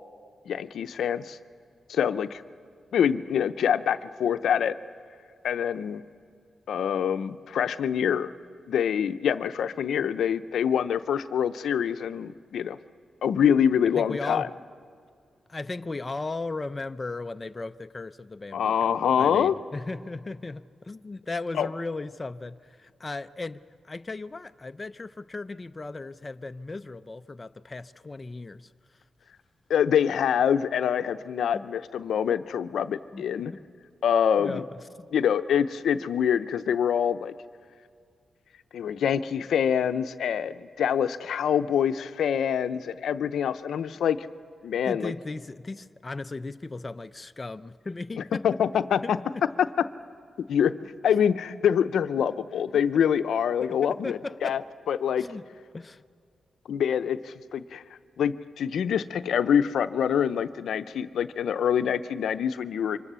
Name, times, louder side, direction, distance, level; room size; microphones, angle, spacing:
voice 1, 0.5-1.4 1.9-2.4 2.9-4.7 5.4-6.0 6.7-8.3 8.7-12.8 13.2-14.5 18.5-19.5 21.5-21.7 29.7-33.5 34.0-34.6 35.1-37.3 38.7-44.2 44.6-45.1 48.4-49.2 49.6-49.7 50.5-50.7 51.0-54.6 54.9-55.3 56.7-57.8 58.2-63.0, left 8 dB, 85° left, 0.7 m, -25 dB
voice 2, 14.0-14.5 15.5-28.7 31.5-31.7 33.1-33.6 34.4-34.6 35.0-35.1 44.8-48.4 48.7-49.4 52.7-52.8 53.6-54.6 55.2-55.5 55.7-56.0, left 3 dB, 30° left, 0.6 m, -36 dB
27.5 x 25.0 x 6.9 m
cardioid pair, 75°, 0 cm